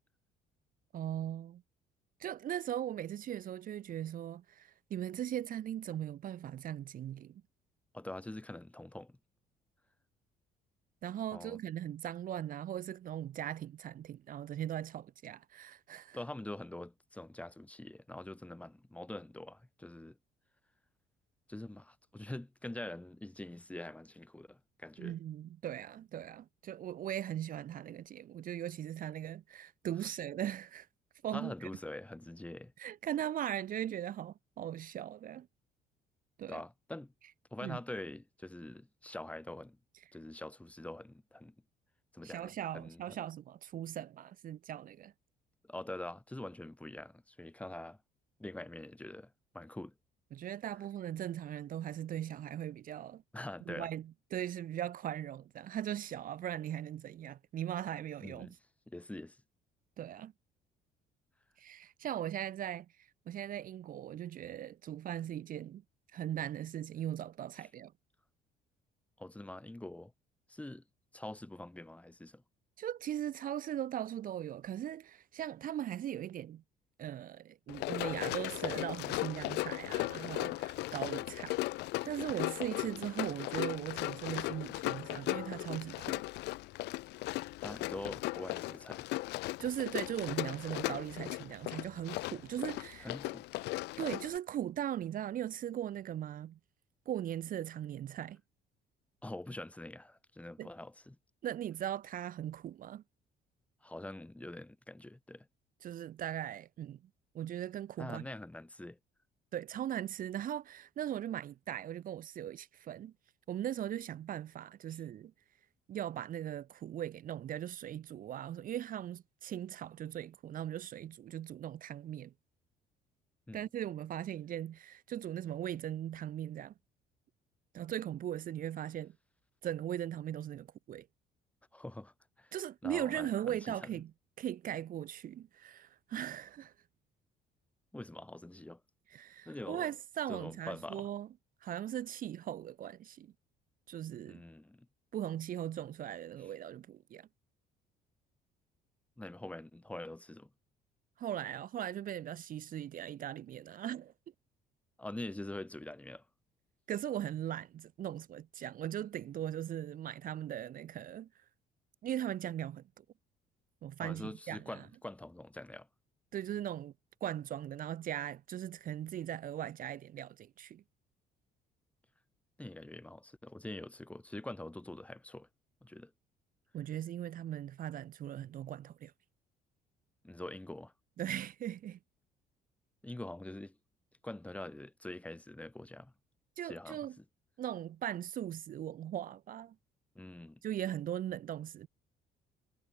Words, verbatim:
哦，就那时候我每次去的时候，就会觉得说，你们这些餐厅怎么有办法这样经营？哦，对啊，就是可能统统然后就是哦，可能很脏乱啊，或者是那种家庭餐厅，然后整天都在吵架。对啊他们就有很多这种家族企业，然后就真的蛮矛盾很多啊，就是就是嘛，我觉得跟家人一起经营事业还蛮辛苦的感觉。嗯，对啊，对啊，就我我也很喜欢他那个节目，就尤其是他那个毒舌的他风格，很毒舌诶，很直接欸，看他骂人就会觉得好好好笑的。对，对啊。但我发现他嗯，对就是小孩都很，就是小厨师都很很怎么讲小呢？很很小小小什么初审嘛，是叫那个。哦，对对啊，就是完全不一样，所以看他另外一面也觉得蛮酷的。我觉得大部分的正常人都还是对小孩会比较啊，对外，了，对是比较宽容这样。他就小啊，不然你还能怎样？你骂他也没有用。嗯，也是也是，对啊。像我现在在，我现在在英国，我就觉得煮饭是一件很难的事情，因为我找不到材料。哦，真的吗？英国是超市不方便吗？还是什么？就其实超市都到处都有，可是像他们还是有一点，呃，你你们亚洲吃得到什么新疆菜啊，然后高丽菜，但是我试一次之后，我觉得我整个会心理创伤，因为它超级贵。啊，你说国外的蔬菜就是对，就是我们平常吃那个高丽菜、青江菜就很苦，就是很苦，对，就是苦到你知道，你有吃过那个吗？过年吃的常年菜，哦，我不喜欢吃那个，真的不太好吃，那你知道它很苦吗？好像有点感觉，对，就是大概嗯，我觉得跟苦瓜啊，那样很难吃诶。对超难吃。然后那时候我就买一袋，我就跟我室友一起分。我们那时候就想办法，就是要把那个苦味给弄掉，就水煮啊，我说因为他们清炒就最苦，那我们就水煮，就煮那种汤面。但嗯，是我们发现一件，就煮那什么味噌汤面这样，然后最恐怖的是你会发现，整个味噌汤面都是那个苦味，就是没有任然后蛮何味道可蛮凄惨的，以可以盖过去。为什么好生气哦？那就我后来有这种上网查办法吗？说，好像是气候的关系，就是嗯，不同气候种出来的那个味道就不一样。那你们后面后来都吃什么？后来啊，后来就变得比较西式一点啊，意大利面啊。哦，你也就是会煮意大利面哦。可是我很懒，弄什么酱，我就顶多就是买他们的那个，因为他们酱料很多，什么哦，番茄你说是酱啊，罐罐头这种酱料，对，就是那种罐装的，然后加就是可能自己再额外加一点料进去。那也感觉也蛮好吃的。我之前有吃过，其实罐头都做的还不错诶，我觉得。我觉得是因为他们发展出了很多罐头料理。你说英国吗？对，英国好像就是罐头料理的最一开始的那个国家吧，就记得好像就是。那种半素食文化吧，嗯，就也很多冷冻食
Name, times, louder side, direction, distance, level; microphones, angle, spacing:
voice 1, 0.9-1.6 2.2-7.4 11.0-16.2 25.0-30.9 31.2-31.7 32.8-35.5 36.4-36.6 37.6-37.8 42.2-45.1 50.3-53.2 53.7-58.5 60.0-60.3 61.6-65.8 66.1-67.9 72.8-76.6 77.0-81.6 82.0-86.2 89.6-93.1 94.0-96.6 97.1-98.4 100.6-100.7 101.4-103.0 105.8-107.0 107.3-108.2 109.5-113.1 113.5-115.3 115.9-122.3 123.5-126.7 127.7-129.1 129.6-131.1 132.5-134.1 134.4-136.7 139.1-141.3 141.6-143.3 143.9-144.4 145.1-147.3 151.2-154.1 156.9-161.3 162.0-163.0 163.8-164.9 166.3-166.9 167.2-170.8 176.7-179.1 181.2-182.0 186.6-187.2 187.6-189.7 190.6-191.9, right 11 dB, 55° right, 1.2 m, -39 dB
voice 2, 7.9-9.2 11.3-11.6 16.1-20.2 21.5-25.2 30.0-30.2 31.3-32.7 36.5-37.1 37.5-39.8 40.1-41.5 42.1-43.2 45.7-48.0 48.4-49.9 53.3-53.9 58.2-58.6 58.9-59.4 67.6-67.7 69.2-70.1 70.5-70.8 71.1-72.4 82.0-82.1 87.6-89.0 93.0-93.5 99.2-101.2 103.8-105.5 108.0-109.0 123.5-123.6 131.7-132.5 132.8-133.9 137.9-138.8 139.5-139.9 140.3-141.1 144.3-144.9 149.2-150.5 155.0-156.2 164.0-165.9 172.6-175.5 175.8-176.1 180.2-180.9 183.0-183.8 184.2-186.1 186.6-187.0 190.1-190.6, left 1 dB, 10° left, 2.8 m, -45 dB
Run, 77.7-94.4, left 19 dB, 85° left, 1.4 m, -37 dB
cardioid pair, 110°, 17 cm